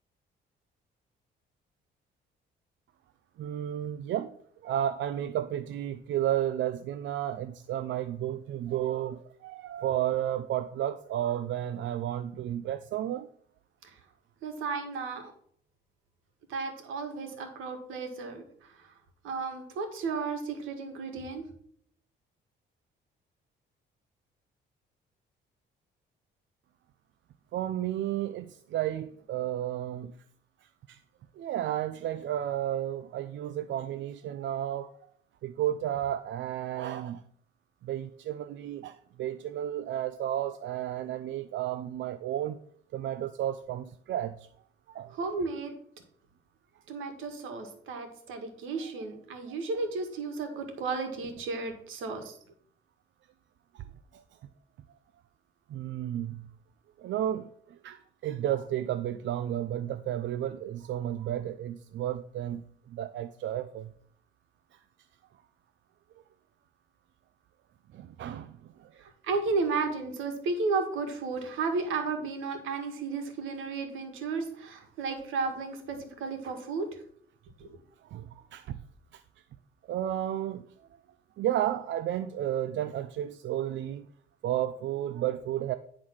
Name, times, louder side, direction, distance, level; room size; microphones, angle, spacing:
voice 1, 3.4-4.4 4.6-13.3 27.5-30.1 30.9-31.0 31.4-35.1 35.4-37.2 37.8-42.6 42.9-44.5 44.9-45.2 49.5-49.6 53.7-53.9 54.1-54.2 55.7-56.5 57.0-63.9 64.7-64.8 67.9-68.9 78.0-78.8 79.1-79.2 79.9-80.9 81.4-84.1 84.4-85.8, right 11 dB, 70° right, 0.5 m, -32 dB
voice 2, 14.4-15.3 16.5-18.9 19.2-21.5 45.1-45.7 46.9-52.4 69.0-76.9 77.6-77.8, right 4 dB, 90° right, 1.8 m, -33 dB
10.5 x 3.8 x 6.3 m
cardioid pair, 90°, 20 cm